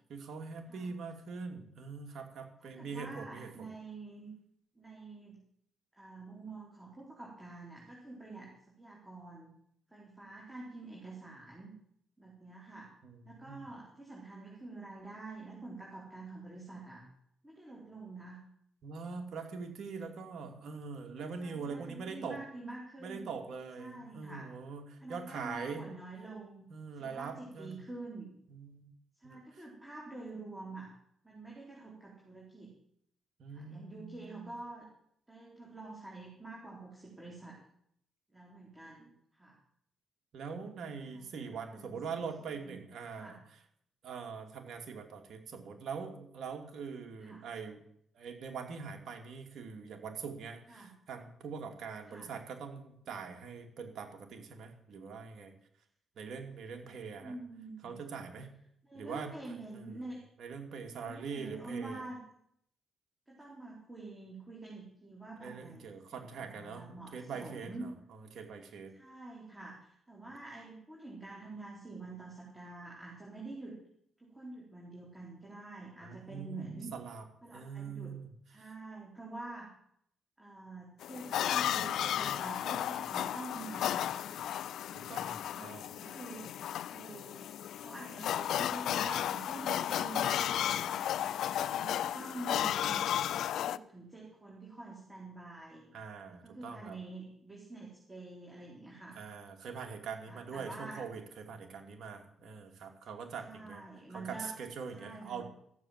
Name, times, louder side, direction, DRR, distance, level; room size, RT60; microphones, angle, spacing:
voice 1, 0.1-3.7 13.0-13.7 18.8-22.4 23.0-25.9 26.7-27.8 28.5-28.8 29.2-29.6 33.4-34.5 40.3-43.6 44.0-47.8 48.1-55.5 56.2-57.4 57.8-58.5 58.9-60.0 60.4-62.0 65.4-68.9 76.0-77.3 77.5-78.3 78.5-78.7 84.9-85.9 95.9-97.0 99.1-103.8 104.1-105.4, right 5 dB, 65° right, 4 dB, 2.7 m, -43 dB
voice 2, 2.8-4.3 4.8-5.4 6.0-8.5 8.8-9.5 9.9-11.7 12.2-12.9 13.2-17.0 17.4-18.4 21.4-23.3 23.8-24.5 25.0-26.6 27.0-28.3 29.2-30.9 31.2-32.7 33.5-34.9 35.3-37.6 38.3-39.6 41.0-41.3 41.5-42.8 43.1-43.4 47.2-47.4 50.7-50.9 52.1-52.3 57.1-57.9 58.8-60.2 60.9-62.2 63.3-67.9 68.9-73.8 74.2-76.9 77.4-78.2 78.5-79.7 80.4-84.5 85.5-87.4 87.8-91.2 91.7-92.9 93.6-96.0 96.4-99.2 100.3-101.0 103.4-104.5 104.9-105.4, right 2 dB, 10° right, -4 dB, 4.0 m, -47 dB
sound 1, 81.0-93.8, left 11 dB, 75° left, 0.4 m, -34 dB
14.0 x 7.5 x 7.5 m, 0.70 s
cardioid pair, 90°, 0 cm